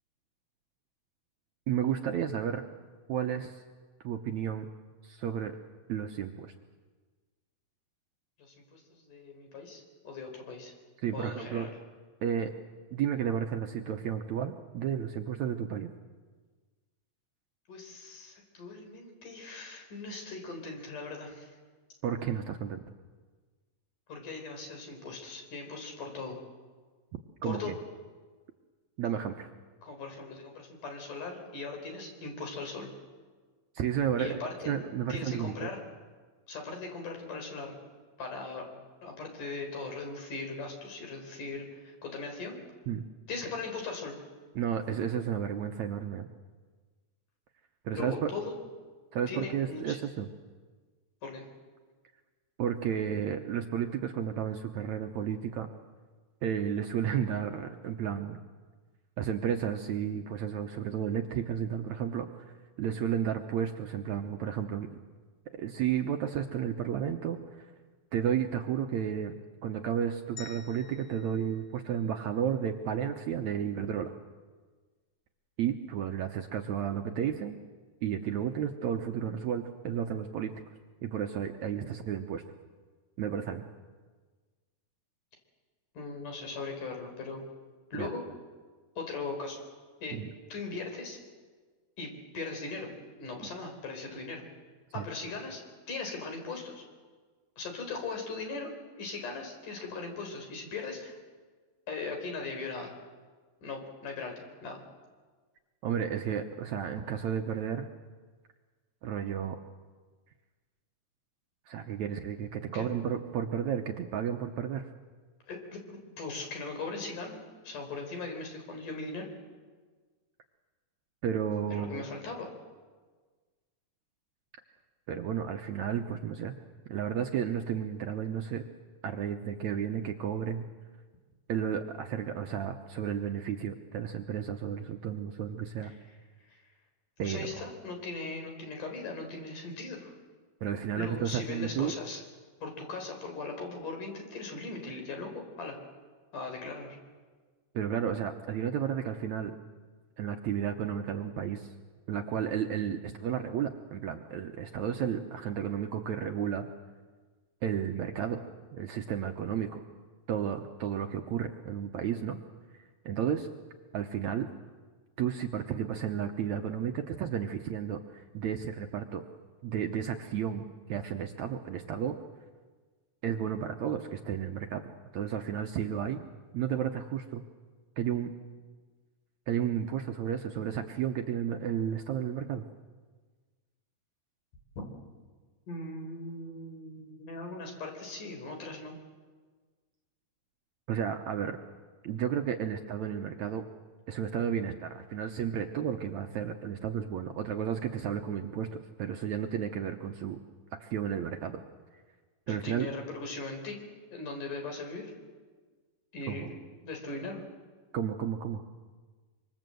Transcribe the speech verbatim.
Me gustaría saber cuál es tu opinión sobre los impuestos. ¿Los impuestos de mi país o de otro país? Sí, por ¿O en ejemplo, general? eh, dime qué te parece la situación actual de los impuestos de tu país. Pues actualmente no estoy contento, la verdad, ¿Por qué no estás contento? porque hay demasiados impuestos. Y hay impuestos por todo. Por ¿Cómo que? todo. Dame ejemplo. Como por ejemplo, te compras un panel solar y ahora tienes impuesto al sol. Sí, eso me Y pare- eso aparte me me parece tienes que ridículo. comprar, o sea, aparte de comprarte un panel solar para, aparte de todo, reducir gastos y reducir contaminación, Mm. tienes que poner impuesto al sol. No, es- eso es una vergüenza enorme. Pero ¿sabes Luego, por, todo ¿sabes por tiene qué es, es mucho... eso? ¿Por qué? Porque los políticos cuando acaban su carrera política eh, les suelen dar, en plan, las empresas y pues eso, sobre todo eléctricas y tal, por ejemplo, les suelen dar puestos, en plan, por ejemplo, eh, si votas esto en el Parlamento, te doy, te juro que cuando acabes tu carrera política te doy un puesto de embajador de Palencia de Iberdrola. Y tú le haces caso a lo que te dicen y a ti luego tienes todo el futuro resuelto. Eso lo hacen los políticos. Y por eso hay, hay este sentido de impuestos. Me parece a mí. Mm, No sé, eso habría que verlo, pero Ya. luego, otro caso. Eh, Dime. Tú inviertes y pierdes dinero. No pasa nada, perdiste tu dinero. Ah, Sí. pero si ganas, tienes que pagar impuestos. O sea, tú te juegas tu dinero y si ganas, tienes que pagar impuestos. Y si pierdes, eh, aquí nadie vio nada. No, no hay penalti, nada. Hombre, es que, o sea, en caso de perder, rollo, o sea, ¿qué quieres? ¿Que, que- que te ¿Qué? cobren por, por perder? ¿Que te paguen por perder? Eh, Pues que no me cobren si gano. O sea, por encima de que me estoy jugando yo mi dinero. Pero, Era lo que me faltaba. pero bueno, al final, pues no sé. La verdad es que no estoy muy enterado y no sé a raíz de qué viene que cobren el, acerca, o sea, sobre el beneficio de las empresas o de los autónomos o de lo que sea. Pues ahí Pero, está, no tiene, no tiene cabida, no tiene sentido. pero al final lo que Luego, estás si haciendo vendes tú, cosas por tu casa, por Wallapop o por Vinted, tienes un límite y ya luego, ala, a declarar. pero claro, o sea, ¿a ti no te parece que al final, en la actividad económica de un país, en la cual el, el Estado la regula, en plan, el Estado es el agente económico que regula el mercado, el sistema económico, todo, todo lo que ocurre en un país, ¿no? Entonces, al final, tú si participas en la actividad económica, te estás beneficiando de ese reparto, de, de esa acción que hace el Estado. El Estado es bueno para todos que esté en el mercado. Entonces, al final, si lo hay, ¿no te parece justo que haya un, que haya un impuesto sobre eso, sobre esa acción que tiene el, el Estado en el mercado? Mm, en algunas partes sí, en otras no. O sea, a ver, yo creo que el Estado en el mercado es un estado de bienestar. Al final siempre todo lo que va a hacer el Estado es bueno. Otra cosa es que te sable como impuestos, pero eso ya no tiene que ver con su acción en el mercado. Pero Eso al final, tiene repercusión en ti, en dónde vas a vivir ¿cómo? y de tu dinero. ¿Cómo, cómo, cómo?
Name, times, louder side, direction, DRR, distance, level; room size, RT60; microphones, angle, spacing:
voice 1, 1.7-2.6 3.1-3.6 4.0-4.7 5.0-5.6 5.9-6.5 11.0-11.7 12.2-12.5 12.9-15.9 22.0-22.8 27.4-27.8 29.0-29.5 33.8-34.4 34.7-35.7 42.9-43.0 44.6-46.3 47.9-48.3 49.1-50.3 52.6-55.7 56.4-58.4 59.2-64.9 65.5-67.7 68.1-74.2 75.6-77.6 78.0-80.5 81.0-82.4 83.2-83.6 88.0-88.1 90.1-90.3 95.0-95.1 105.8-107.9 109.0-109.6 111.7-114.9 121.2-122.0 125.1-126.5 126.9-128.7 129.0-130.7 131.5-135.9 137.2-137.5 140.6-141.9 147.7-149.6 150.2-151.7 152.1-156.7 157.6-158.4 158.7-159.8 160.3-162.4 162.7-163.5 163.9-164.5 165.2-169.2 169.6-170.6 170.9-172.2 173.2-174.8 175.1-176.2 176.5-177.4 178.0-178.3 179.5-182.7 190.9-191.6 192.0-193.6 194.1-200.4 200.8-201.6 202.5-202.9 206.3-206.5 207.9-208.6, right 9 dB, 70° right, 5 dB, 1.9 m, -32 dB
voice 2, 8.4-10.7 11.1-11.7 17.7-21.6 24.1-26.4 27.4-27.7 29.8-32.9 34.2-34.7 35.1-35.8 36.5-37.8 38.2-38.7 39.0-42.6 43.3-44.1 47.9-48.5 49.3-50.0 51.2-51.5 86.0-87.4 87.9-88.2 89.0-89.6 90.0-90.2 90.5-91.2 92.0-92.9 93.2-94.4 94.9-96.8 97.6-98.7 99.0-101.2 101.9-102.9 103.6-104.8 112.7-112.9 115.5-117.4 117.6-119.3 121.7-122.5 135.8-135.9 136.4-136.6 137.2-140.1 141.0-142.2 142.6-145.8 146.3-147.0 185.7-188.9 202.5-203.8 204.1-205.1 206.1-206.6 206.8-207.4, left 3 dB, 60° left, 3 dB, 5.5 m, -39 dB
sound 1, 70.4-72.6, left 7 dB, 85° left, 1.2 m, -51 dB
25.5 x 25.5 x 7.8 m, 1.4 s
omnidirectional pair, 4.1 m